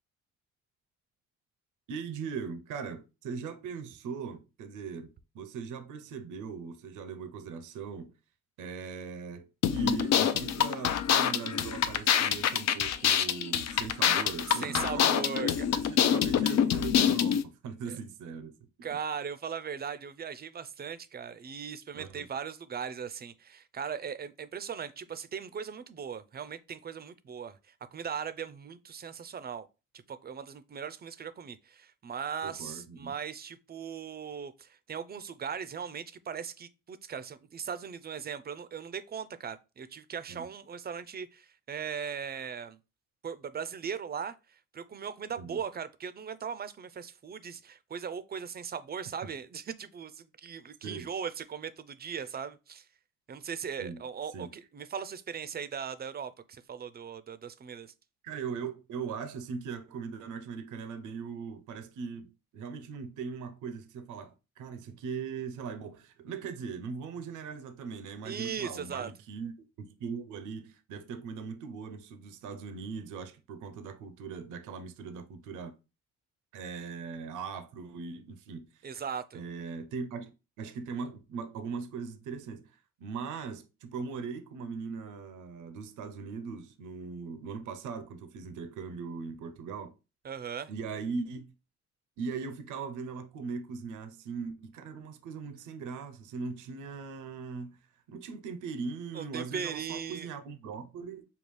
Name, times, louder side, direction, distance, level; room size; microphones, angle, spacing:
voice 1, 1.9-8.1 8.6-18.6 21.9-22.2 32.4-33.1 40.3-40.5 45.4-45.6 50.8-51.1 53.8-54.0 54.3-54.5 58.2-69.5 69.8-75.8 76.5-78.7 79.3-80.3 80.6-82.7 83.0-89.9 90.7-91.5 92.2-97.8 98.1-101.2, right 5 dB, 85° right, 0.6 m, -39 dB
sound 1, 9.6-17.4, left 9 dB, 65° left, 0.5 m, -26 dB
voice 2, 14.5-15.7 17.9-18.0 18.8-29.7 30.1-42.8 43.2-52.9 53.3-57.9 68.2-69.1 78.8-79.4 90.2-90.7 99.1-100.3, right 7 dB, 35° right, 0.4 m, -39 dB
5.3 x 2.3 x 3.1 m
cardioid pair, 90°, 30 cm